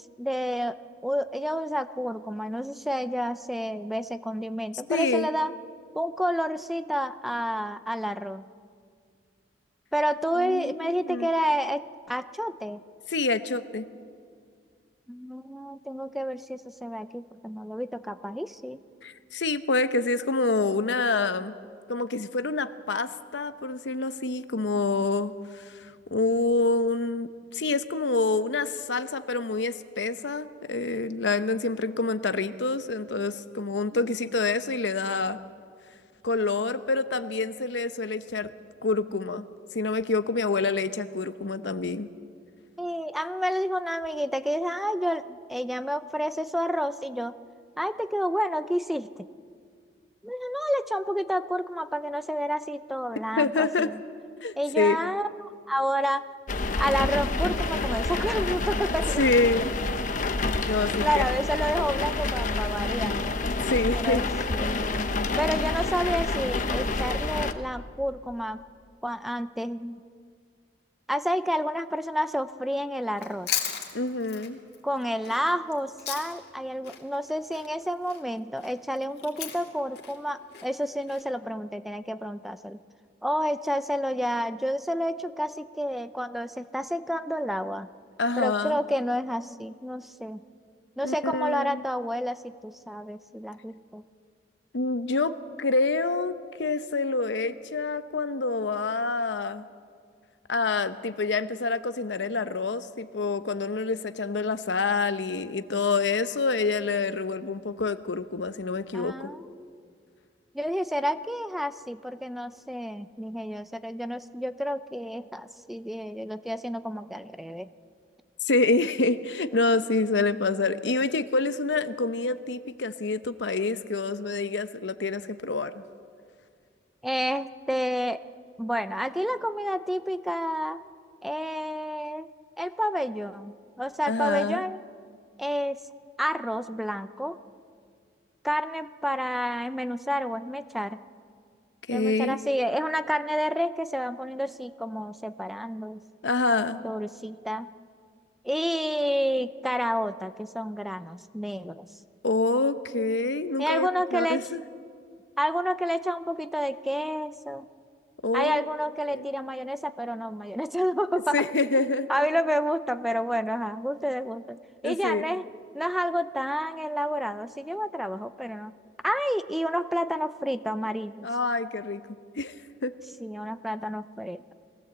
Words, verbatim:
de, u- ella usa cúrcuma, no sé si ella se ve ese condimento, pero eso le da Sí. un colorcito a, al arroz. Pero tú eh, me dijiste que Mm. era eh, achote. Sí, achote. No, tengo que ver si eso se ve aquí porque no lo he visto capaz y sí. Sí, puede que sí, es como una, como que si fuera una pasta, por decirlo así, como un, sí, es como una salsa, pero muy espesa. Eh, la venden siempre como en tarritos, entonces como un toquecito de eso y le da color, pero también se le suele echar cúrcuma. Si no me equivoco, mi abuela le echa cúrcuma también. Y a mí me lo dijo una amiguita que dice, ay, yo, ella me ofrece su arroz y yo, ay, te quedó bueno, ¿qué hiciste? Me dijo, no, le eché un poquito de cúrcuma para que no se viera así todo blanco, así. Y yo, Sí, ah, ahora al arroz cúrcuma como esa cúrcuma. sí. No, sí Claro, a veces que lo dejo blanco para, para variar. sí. Pero sí. Pero yo no sabía si echarle la cúrcuma cua- antes. Hace que algunas personas sofríen el arroz Ujú. con el ajo, sal, hay algo, no sé si en ese momento echarle un poquito de cúrcuma, eso sí no se lo pregunté, tenía que preguntárselo. O echárselo ya, yo se lo he hecho casi que cuando se está secando el agua, pero creo que Ajá. no es así, no sé. No sé cómo lo hará tu Mm, abuela si tú sabes, si la has visto. Yo creo que se lo echa cuando va a, tipo, ya empezar a cocinar el arroz, tipo, cuando uno le está echando la sal y, y todo eso, ella le revuelve un poco de cúrcuma, si no me equivoco. Ah, yo dije, ¿será que es así? Porque no sé, dije yo, ¿será? Yo no, yo creo que es así, dije yo, lo estoy haciendo como que al revés. Sí, no, sí, suele pasar. Y oye, ¿cuál es una comida típica así de tu país que vos me digas la tienes que probar? Este, bueno, aquí la comida típica es el pabellón. O sea, el pabellón Ajá. es arroz blanco, carne para esmenuzar o esmechar. Ok. Esmechar así, es una carne de res que se va poniendo así como separando, Ajá. dulcita. Y caraota, que son granos negros. Ok, Y nunca había algunos que escuchado le ech- eso. algunos que le echan un poquito de queso. Hay algunos que le Ok. tiran mayonesa, pero no, mayonesa no Sí. va. A mí no me gusta, pero bueno, ajá, gusto de gusto. Y ya no es, Sí. no es algo tan elaborado. Sí lleva trabajo, pero no. Ay, y unos plátanos fritos amarillos. Ay, qué rico. Sí, unos plátanos fritos.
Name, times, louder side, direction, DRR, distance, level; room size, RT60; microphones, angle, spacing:
voice 1, 0.2-0.8 1.0-5.5 5.9-8.4 9.9-12.8 15.1-18.8 33.9-34.0 42.8-47.3 47.8-49.3 50.2-54.0 54.6-56.2 56.8-59.3 61.0-63.4 63.9-64.2 64.5-65.1 65.4-68.6 69.0-70.0 71.1-73.5 74.8-82.8 83.2-87.9 88.4-90.4 91.0-94.0 108.9-109.8 110.5-117.7 127.0-128.2 128.6-130.8 131.2-132.3 132.6-134.8 135.4-135.8 136.2-137.3 138.4-141.0 141.9-146.0 146.8-147.7 148.4-151.9 153.6-154.4 155.4-157.7 158.3-161.4 162.1-164.6 164.8-165.4 165.7-168.7 169.0-171.3 173.2-174.5, equal, ahead, 12 dB, 0.5 m, -30 dB
voice 2, 4.9-5.3 10.3-11.3 13.1-13.9 19.0-21.5 21.9-35.4 36.2-38.5 38.8-39.4 39.7-42.1 53.4-53.9 54.4-55.0 59.2-59.8 60.7-61.2 63.6-64.2 73.9-74.6 88.2-88.8 91.0-91.8 94.7-96.3 96.6-99.7 100.5-109.3 118.4-125.8 134.1-134.6 141.9-142.4 146.2-146.8 152.2-154.6 158.2-158.7 159.1-159.2 161.3-162.1 164.8-165.3 171.2-172.0 172.4-172.9, left 3 dB, 80° left, 12 dB, 0.8 m, -27 dB
sound 1, 56.5-67.5, left 3 dB, 45° left, 0.9 m, -28 dB
Chewing mastication, 73.1-76.6 76.8-81.2, left 9 dB, 65° left, 2.6 m, -36 dB
22.0 x 16.5 x 7.9 m, 2.1 s
head